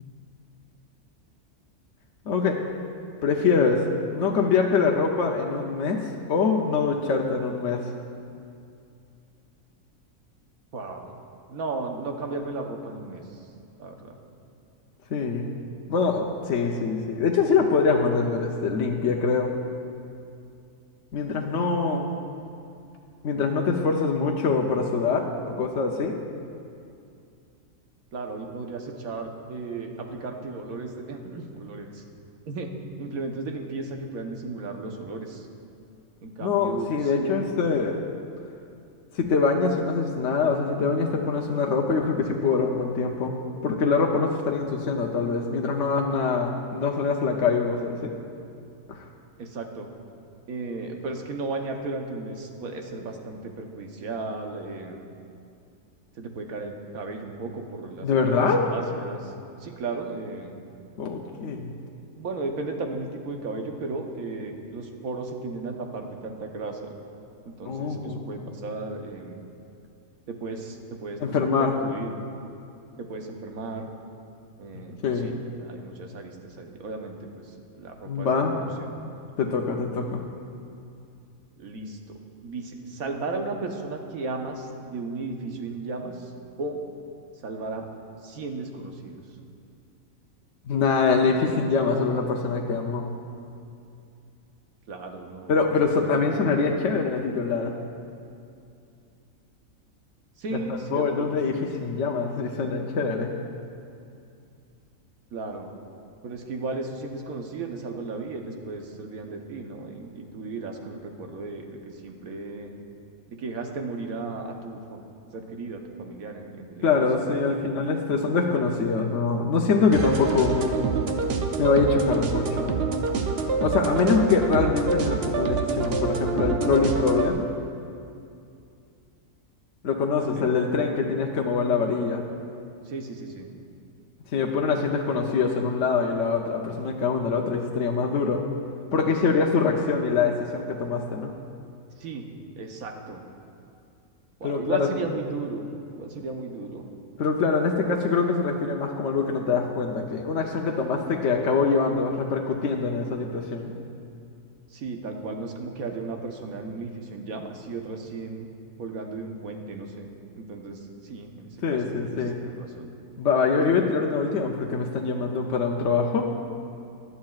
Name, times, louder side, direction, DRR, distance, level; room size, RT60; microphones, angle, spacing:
voice 1, 2.3-2.6 3.2-3.8 4.1-7.8 15.1-15.5 15.9-19.5 21.1-22.1 23.2-26.2 36.4-38.0 39.1-43.3 43.6-48.1 48.9-49.0 58.0-58.6 61.0-61.7 67.7-68.3 71.2-71.7 75.0-75.3 78.1-78.5 79.4-80.2 90.7-93.1 95.5-97.8 100.5-100.6 100.9-103.3 116.8-120.8 121.6-122.8 123.6-127.5 129.8-132.2 134.3-138.4 138.9-141.3 144.4-144.9 147.2-153.7 161.6-162.4 163.2-166.2, left 5 dB, 65° left, 1 dB, 1.0 m, -24 dB
voice 2, 10.7-11.1 11.5-13.2 13.8-14.2 28.1-32.0 32.5-32.7 33.0-35.5 36.2-37.3 49.4-49.9 50.5-55.1 56.2-59.3 59.6-60.6 62.2-67.0 67.4-69.5 70.3-72.1 73.0-73.9 74.6-78.9 81.6-82.2 82.4-86.3 86.6-86.8 87.4-87.9 88.2-89.2 94.9-95.5 95.8-96.3 100.4-101.3 105.3-105.7 106.2-112.7 113.4-115.0 115.3-117.3 123.8-124.0 130.2-130.5 132.9-133.5 142.0-142.3 142.6-143.2 144.4-146.8 154.7-158.5 158.8-160.1 160.4-162.9, right 3 dB, 80° right, 3 dB, 1.4 m, -35 dB
sound 1, 119.9-127.3, right 4 dB, 55° right, 0.8 m, -26 dB
19.0 x 11.5 x 2.4 m, 2.5 s
omnidirectional pair, 1.5 m